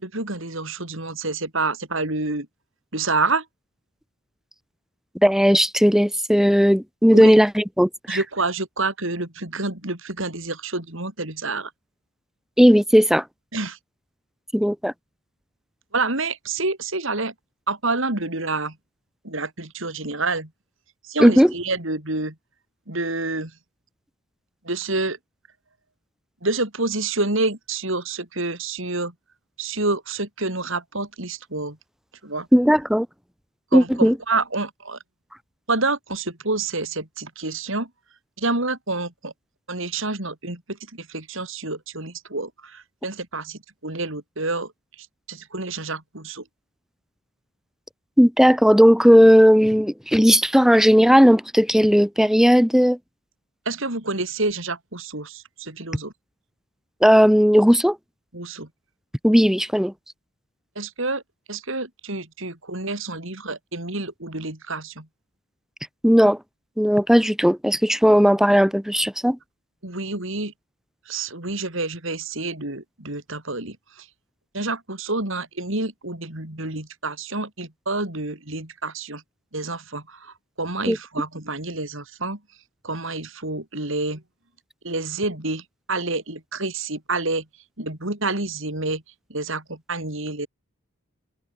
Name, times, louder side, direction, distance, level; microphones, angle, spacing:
voice 1, 0.0-2.5 2.9-3.4 7.1-7.4 8.1-11.7 13.5-13.8 15.9-17.3 17.7-18.8 19.2-20.5 21.0-22.3 22.9-23.5 24.6-25.2 26.4-29.1 29.6-31.8 32.2-32.5 33.7-35.0 35.7-37.9 38.4-39.3 39.7-44.7 45.3-46.4 53.7-56.1 58.3-58.7 60.8-61.2 61.5-65.1 69.8-70.5 71.1-74.1 74.5-79.2 79.5-82.4 82.8-84.2 84.8-87.4 87.8-89.0 89.3-90.5, right 3 dB, 60° right, 4.3 m, -28 dB
voice 2, 5.2-8.2 12.6-13.2 14.5-14.9 21.2-21.5 32.5-33.1 33.7-34.1 48.2-53.0 57.0-58.0 59.2-59.9 66.0-66.4 66.8-69.4 80.9-81.0, equal, ahead, 3.5 m, -16 dB
head